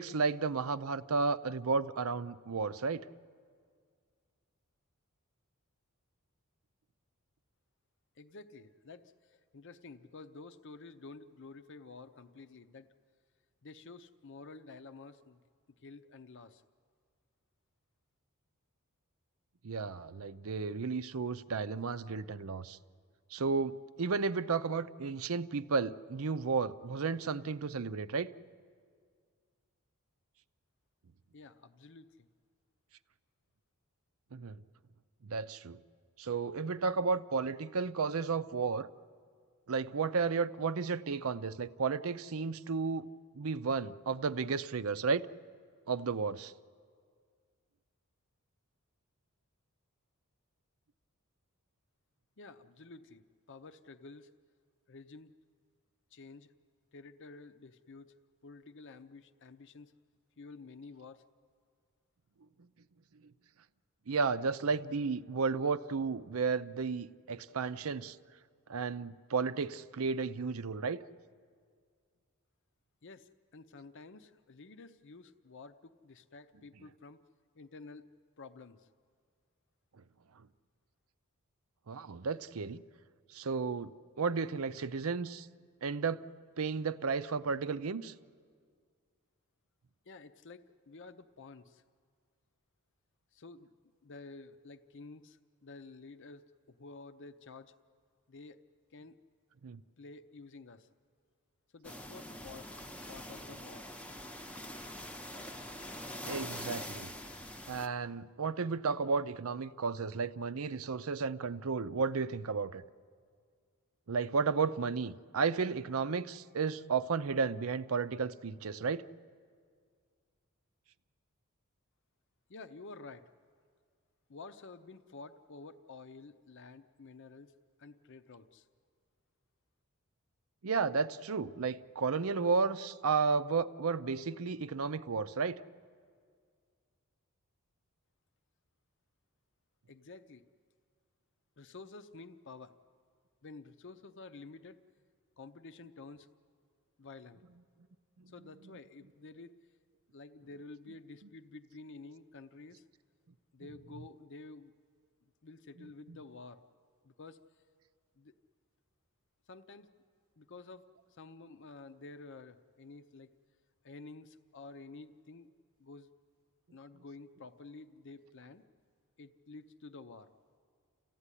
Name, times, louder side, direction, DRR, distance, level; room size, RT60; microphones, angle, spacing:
voice 1, 0.0-3.1 19.6-22.8 23.3-28.3 34.3-34.6 35.2-35.8 36.2-38.9 39.7-43.1 43.3-45.3 45.9-46.5 64.1-68.2 68.7-71.0 81.9-82.8 83.3-83.9 84.2-85.5 85.8-86.2 86.6-88.1 99.6-99.8 106.2-107.1 107.7-112.8 114.1-119.0 130.6-135.6 148.2-148.3 155.8-156.2, right 5 dB, 65° right, 14 dB, 0.6 m, -33 dB
voice 2, 8.2-12.9 13.6-15.4 15.8-16.6 31.3-32.3 52.4-54.3 54.9-55.3 56.1-56.5 56.9-58.1 58.4-59.9 60.4-61.2 73.0-77.2 77.5-78.1 78.4-78.9 90.1-91.8 93.3-93.7 94.0-97.7 98.3-98.6 98.9-99.1 100.0-100.9 101.7-102.7 103.1-103.9 122.5-123.2 124.3-127.5 127.8-128.7 139.9-140.4 141.6-142.7 143.4-144.8 145.4-146.3 147.0-147.4 148.3-149.6 150.1-152.8 153.5-154.7 155.4-156.6 157.0-157.4 158.2-158.3 159.5-159.9 160.4-160.8 161.1-163.3 163.8-165.5 165.8-166.1 166.7-168.6 169.2-170.3, left 3 dB, 55° left, 10 dB, 0.7 m, -51 dB
sound 1, 101.8-107.9, left 1 dB, 5° left, 0.8 m, -44 dB
29.0 x 15.5 x 9.9 m, 2.1 s
head